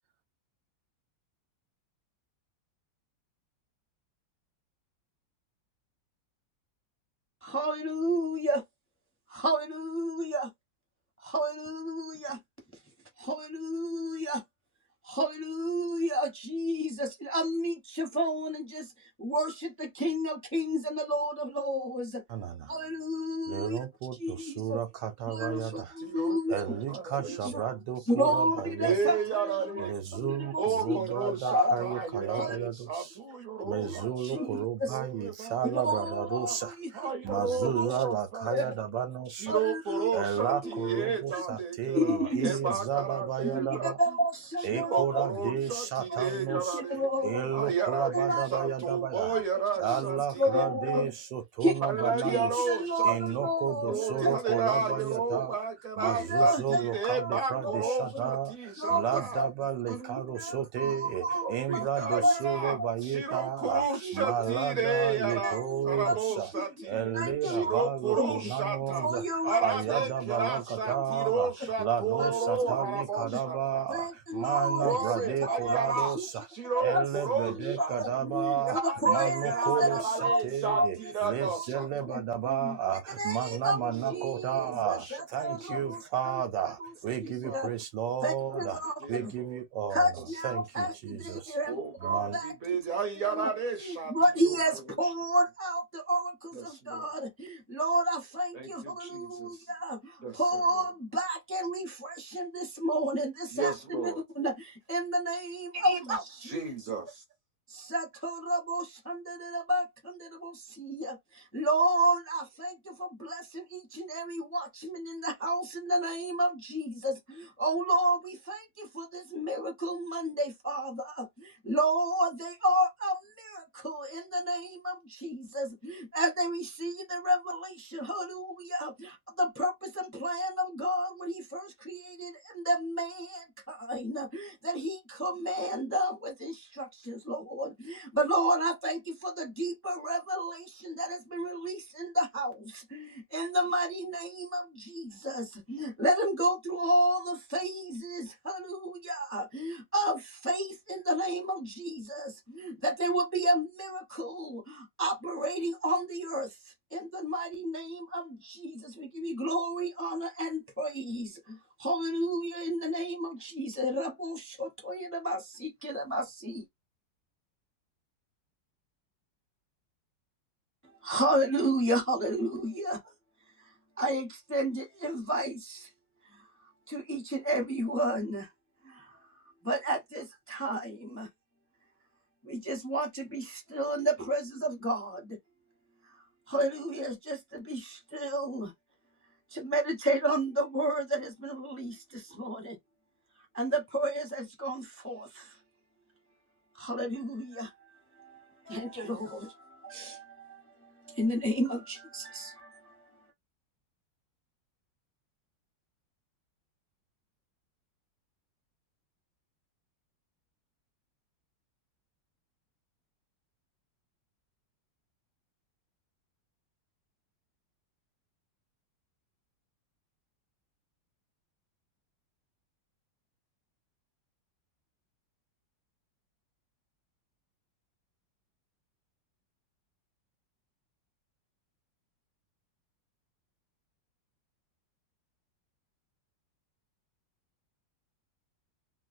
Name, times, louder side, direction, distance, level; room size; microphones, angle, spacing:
voice 1, 7.4-8.6 9.3-10.5 11.2-12.4 13.2-14.4 15.0-22.2 22.7-23.8 24.2-24.8 25.3-26.6 27.4-27.6 28.1-29.9 30.2-31.0 31.2-31.8 32.3-32.6 33.8-35.0 35.7-36.9 37.3-37.4 37.7-38.0 38.5-38.7 39.5-40.1 40.5-41.0 41.3-41.4 41.9-42.8 43.8-45.5 46.1-46.2 46.5-47.5 48.1-48.5 49.3-49.4 49.9-50.0 50.4-51.1 51.6-55.0 55.3-55.4 56.0-58.3 58.8-59.5 59.9-60.0 60.4-62.4 62.8-62.9 63.7-64.5 65.4-65.8 66.0-66.2 66.5-66.7 67.1-68.5 69.0-70.5 70.9-71.4 72.2-72.3 72.7-72.8 73.1-73.4 73.9-75.3 75.6-76.2 76.7-77.1 77.4-80.4 80.7-80.9 81.4-81.6 82.1-82.2 82.5-82.8 83.2-84.6 85.1-86.4 86.8-86.9 87.2-87.7 88.2-89.3 89.9-92.5 93.3-93.5 93.8-106.2 106.5-106.7 107.7-156.6 156.9-166.6 171.0-173.1 174.0-175.9 176.2-176.4 176.9-178.5 178.8-179.2 179.6-181.3 182.4-185.4 186.5-188.7 189.5-192.8 193.5-195.6 196.8-203.0, right 1 dB, 10° left, 0.6 m, -31 dB
voice 2, 22.3-22.7 23.5-26.0 26.5-28.9 29.8-33.1 33.6-39.6 40.1-44.0 44.6-46.8 47.2-49.4 49.8-52.6 53.0-55.6 56.0-63.8 64.1-66.5 66.8-69.2 69.6-71.5 71.8-76.4 76.8-78.8 79.1-88.8 89.1-90.2 90.4-91.6 92.0-92.4, right 10 dB, 75° right, 1.3 m, -32 dB
voice 3, 25.4-27.7 28.8-29.9 30.6-34.5 34.9-36.0 36.3-36.6 36.9-38.7 39.3-43.9 44.7-47.1 47.5-51.0 51.8-53.1 53.8-59.4 59.8-60.5 60.8-60.9 61.4-67.1 67.4-69.1 69.4-73.9 74.8-76.2 76.5-77.9 78.6-80.8 81.1-81.9 83.5-84.3 84.6-85.2 85.5-85.8 87.4-87.6 88.5-88.7 89.0-89.6 91.7-94.2 94.4-94.5 96.5-97.1 98.5-99.7 100.2-100.6 103.5-104.2 105.7-107.2, right 5 dB, 60° right, 1.0 m, -33 dB
3.1 x 2.3 x 2.6 m
omnidirectional pair, 2.0 m